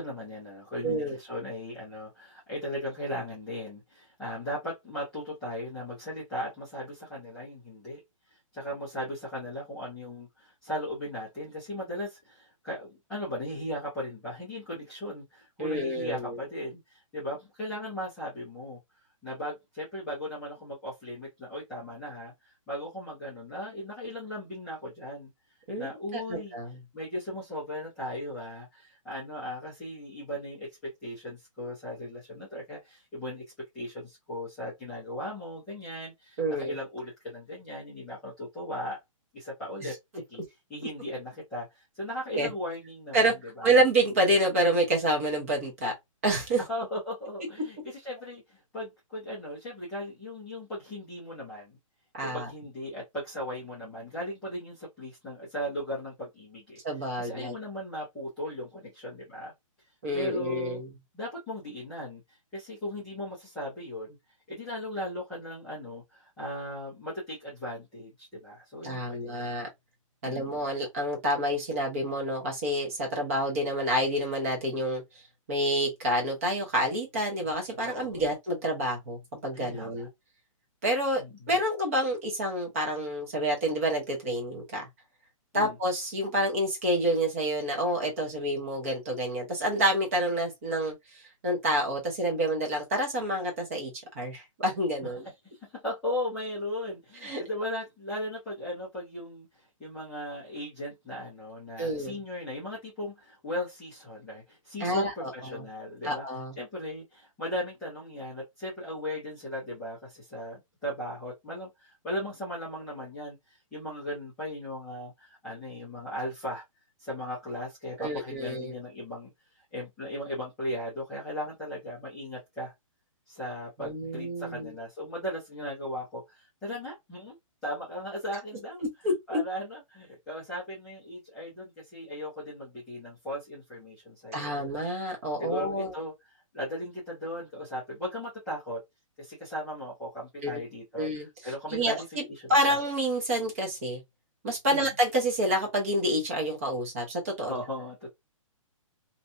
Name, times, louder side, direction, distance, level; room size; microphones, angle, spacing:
voice 1, 0.0-8.0 8.5-18.8 19.2-22.3 22.7-25.3 25.8-26.6 26.9-33.4 33.7-39.0 39.3-40.4 40.7-43.8 46.7-51.8 52.2-56.8 57.2-59.5 60.1-60.8 61.1-62.2 62.5-64.2 64.5-69.5 70.2-70.5 77.8-78.3 79.6-80.1 81.2-81.5 85.5-85.8 95.0-95.1 95.6-99.5 99.8-106.2 106.6-116.6 117.0-119.3 119.7-122.7 123.3-127.4 127.6-128.8 129.3-134.6 135.4-136.1 136.5-138.8 139.2-142.0 142.6-142.8 144.7-144.9 147.4-148.1, left 1 dB, 5° left, 0.4 m, -37 dB
voice 2, 0.8-1.2 15.6-16.4 25.7-25.9 26.1-26.7 36.4-36.8 39.8-39.9 42.3-42.5 43.1-43.3 43.6-45.9 46.2-46.6 52.1-52.5 56.8-57.5 60.0-60.9 68.8-69.7 70.2-75.0 75.5-80.1 80.8-81.2 81.5-84.9 85.5-95.3 97.2-97.4 101.8-102.2 104.8-105.6 106.0-106.5 118.0-118.7 123.8-124.7 129.0-129.4 134.3-135.9 140.4-140.6 141.0-141.3 141.7-142.2 142.5-144.0 144.4-147.6, right 1 dB, 25° right, 0.8 m, -28 dB
2.6 x 2.2 x 2.4 m
hypercardioid pair, 180°, 18 cm